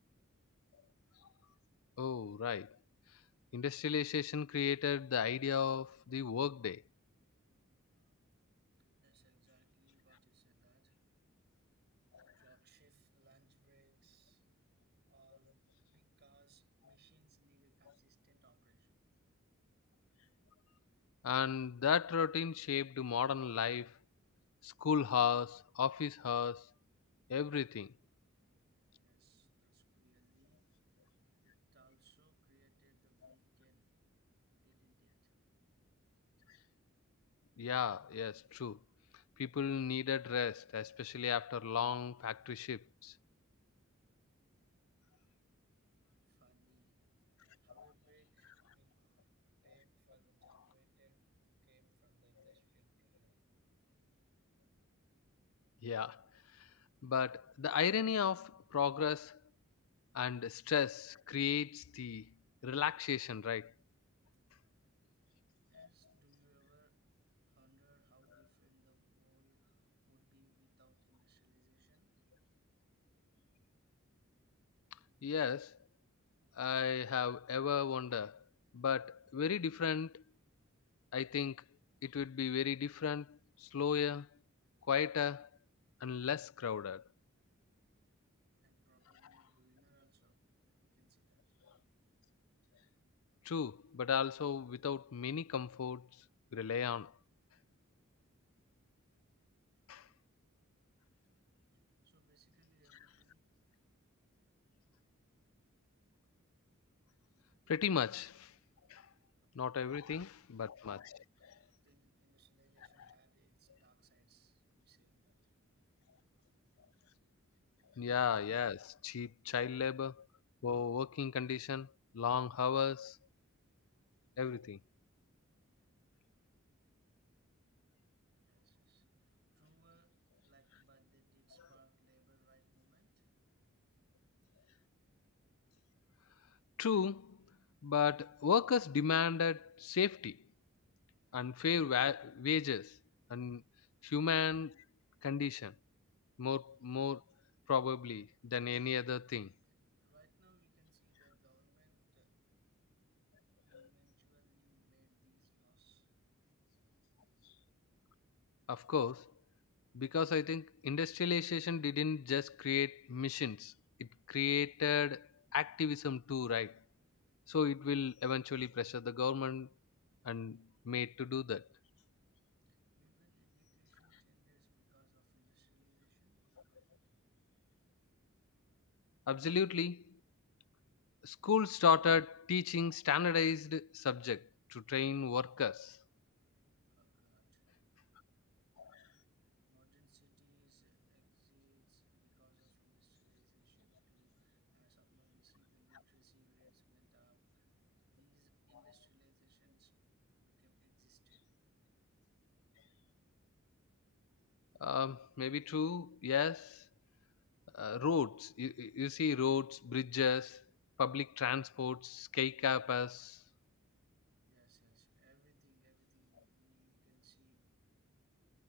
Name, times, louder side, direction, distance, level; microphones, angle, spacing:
voice 1, 2.0-2.8 3.5-6.8 12.1-12.3 21.2-23.9 24.6-26.7 27.3-27.9 37.6-38.8 39.4-43.1 55.8-56.2 57.0-59.4 60.1-62.3 62.6-63.7 75.2-75.8 76.6-78.4 78.7-80.2 81.1-81.6 82.0-84.3 84.9-85.5 86.0-87.0 93.5-96.1 96.5-97.1 99.9-100.0 107.7-108.5 108.9-109.0 109.6-111.2 118.0-120.3 120.6-123.2 124.4-124.8 136.8-137.4 137.8-140.4 141.3-143.0 143.3-143.6 144.0-144.7 145.2-145.7 146.4-147.2 147.7-149.5 158.7-159.3 159.9-163.7 164.0-166.8 167.5-169.7 170.2-171.7 179.3-180.0 181.2-186.0 188.8-188.9 204.8-206.8 207.7-210.6 211.0-213.4, left 7 dB, 75° left, 0.5 m, -34 dB
voice 2, 8.7-11.2 12.4-14.5 15.1-19.0 29.0-30.7 31.4-34.0 34.5-35.2 46.2-47.0 47.6-49.3 49.6-51.3 51.6-53.4 64.6-64.7 65.6-67.1 67.5-72.2 88.0-88.1 88.6-90.5 90.8-91.4 102.0-103.4 107.5-107.6 108.7-108.8 109.4-109.5 109.7-110.2 111.4-115.5 116.4-116.5 128.4-133.3 149.6-149.7 150.0-152.4 153.7-156.1 172.7-176.5 186.9-187.7 189.7-197.8 198.0-200.0 200.3-201.4 214.5-217.7, right 3 dB, 50° right, 6.6 m, -71 dB
head